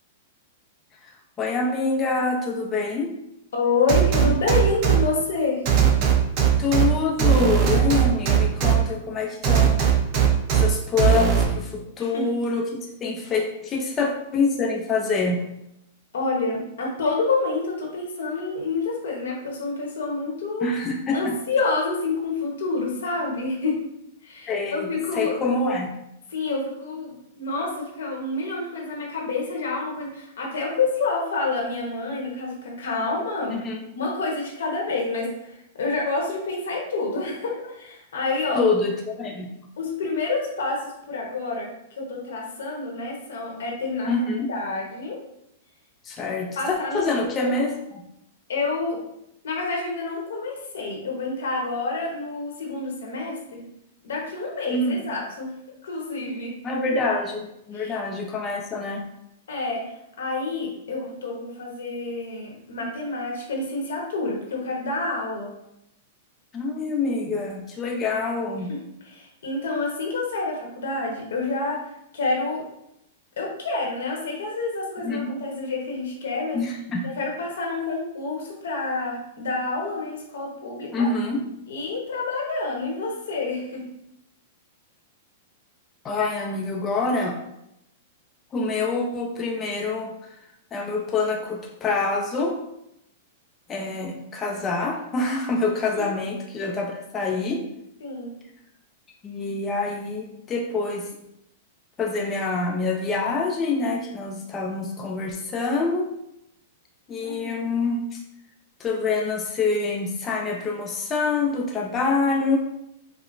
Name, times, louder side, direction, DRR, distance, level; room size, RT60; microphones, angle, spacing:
voice 1, 1.4-3.1 6.6-9.8 10.5-15.4 20.6-21.3 24.5-24.9 25.1-25.9 33.5-33.8 38.5-39.5 44.1-44.5 46.0-48.0 54.7-55.0 56.6-59.0 66.5-68.7 75.0-75.3 76.5-77.0 80.9-81.4 86.0-87.3 88.5-90.1 90.7-92.6 93.7-97.6 99.2-101.1 102.0-106.1 107.1-108.2 108.8-112.6, left 3 dB, 20° left, 0 dB, 0.4 m, -26 dB
voice 2, 3.5-5.6 12.0-12.3 13.2-13.3 16.1-20.7 21.1-23.8 24.2-25.3 26.3-33.6 33.9-38.6 39.8-41.7 42.0-44.1 44.5-45.2 46.6-47.7 48.5-49.0 49.4-53.7 54.0-55.6 55.8-56.5 57.7-57.9 59.5-59.8 60.2-65.5 68.7-68.8 69.1-72.6 73.4-76.6 77.0-81.1 81.7-83.8 95.9-96.1 98.0-98.3 107.2-107.7, left 3 dB, 85° left, 0 dB, 1.1 m, -28 dB
sound 1, 3.9-5.0 5.7-6.8 7.2-8.7 9.4-10.6 11.0-11.4, right 8 dB, 40° right, 0.6 m, -18 dB
4.9 x 2.1 x 2.5 m, 0.81 s
supercardioid pair, 150°, 0 cm